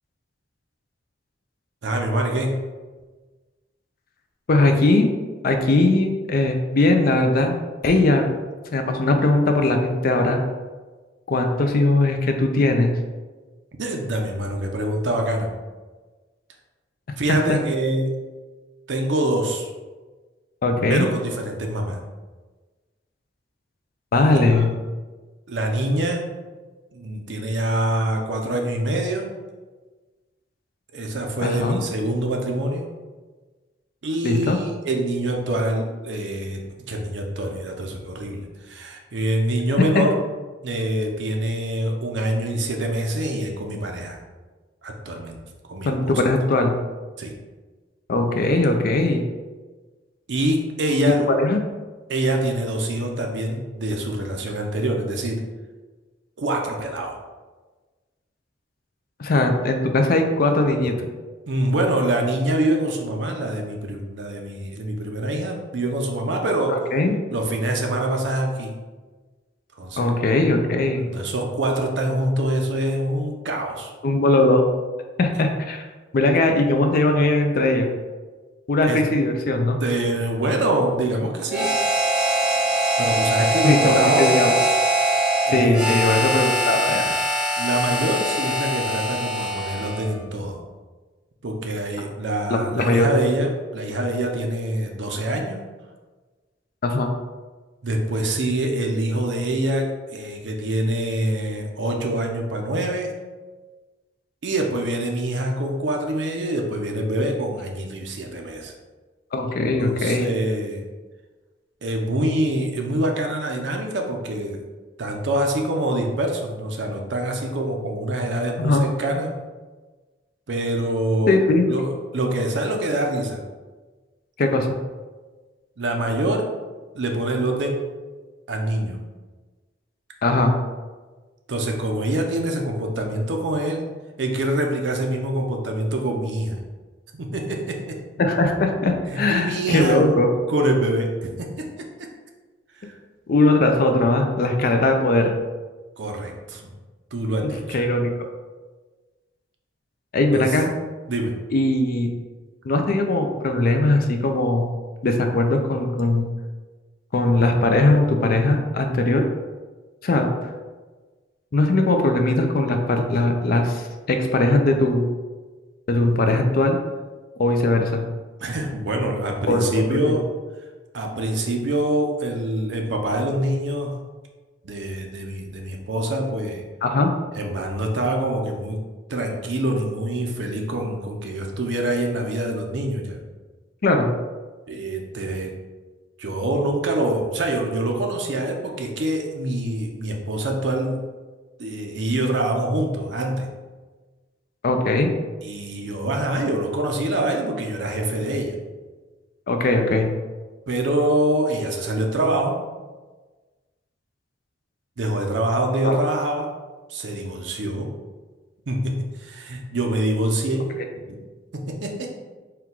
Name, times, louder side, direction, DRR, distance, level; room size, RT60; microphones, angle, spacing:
voice 1, 1.8-2.6 13.8-15.5 17.2-18.2 18.9-19.7 20.9-22.0 24.5-24.7 25.5-26.2 26.9-29.3 30.9-32.9 34.0-40.1 40.6-44.2 44.8-45.4 45.7-46.3 47.2-47.3 50.3-51.2 52.1-55.4 56.4-57.2 61.5-66.7 67.3-68.7 69.8-70.1 71.0-73.9 78.8-79.0 79.8-81.8 83.0-84.3 85.4-86.2 87.6-90.6 91.4-95.6 97.8-103.1 104.4-108.7 109.8-110.8 111.8-114.6 115.0-119.4 120.5-121.4 121.7-123.4 125.8-126.5 126.9-127.8 128.5-129.0 131.5-133.8 134.2-136.6 137.1-138.0 139.1-140.0 140.5-141.5 142.8-142.9 146.0-146.7 147.1-147.8 150.3-150.6 151.1-151.3 168.4-170.2 170.9-174.0 174.6-176.6 177.3-178.8 179.1-183.2 184.7-185.5 186.2-191.0 191.6-193.5 195.4-198.5 200.7-202.6 205.0-206.5 206.9-207.9 208.7-210.8 211.1-211.2 211.5-212.1, right 1 dB, 75° right, 2 dB, 0.6 m, -25 dB
voice 2, 4.5-5.1 5.4-7.6 7.8-8.3 8.7-10.4 11.3-13.0 17.3-17.6 20.6-21.1 24.1-24.7 31.4-31.8 34.2-34.6 39.9-40.0 45.8-46.7 48.1-49.2 51.3-51.6 59.2-61.1 66.7-67.2 70.0-71.1 74.0-74.7 75.2-75.8 76.1-77.9 78.7-79.8 83.6-84.5 85.5-87.1 92.5-93.1 96.8-97.1 109.3-110.3 118.6-118.8 121.3-121.7 124.4-124.7 130.2-130.6 138.2-140.3 143.3-145.3 147.4-148.1 150.1-150.7 151.5-152.1 152.6-154.7 155.0-156.3 157.1-159.2 160.0-160.3 161.5-165.1 165.9-166.8 167.4-168.1 169.5-170.2 176.8-177.1 183.8-184.1 194.6-195.1 199.5-200.1 205.8-206.0, left 2 dB, 55° left, 5 dB, 0.4 m, -20 dB
Harmonica, 81.5-90.1, right 1 dB, 5° right, 0.4 m, -22 dB
4.4 x 2.3 x 3.7 m, 1.3 s
head